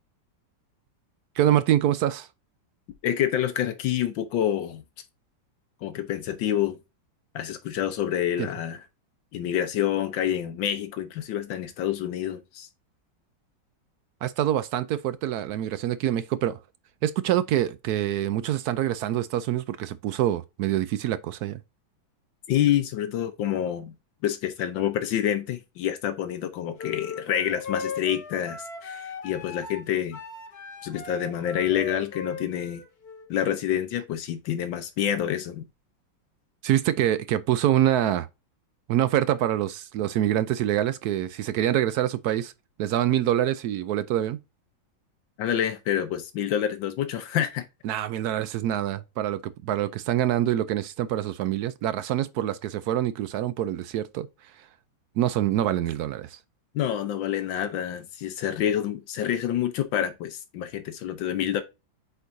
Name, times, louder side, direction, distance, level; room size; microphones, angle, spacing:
voice 1, 1.4-2.3 8.4-8.5 14.2-16.6 17.0-21.6 36.6-38.3 38.9-42.5 42.8-44.4 47.8-54.3 55.2-56.4, right 12 dB, 75° right, 0.9 m, -25 dB
voice 2, 3.0-4.8 5.8-6.8 7.3-8.8 9.3-12.7 22.5-23.9 24.2-30.2 30.8-32.8 33.3-35.6 45.4-47.6 56.7-61.6, left 10 dB, 80° left, 1.5 m, -27 dB
sound 1, 26.8-33.3, left 5 dB, 55° left, 1.8 m, -39 dB
8.3 x 4.5 x 2.6 m
omnidirectional pair, 2.1 m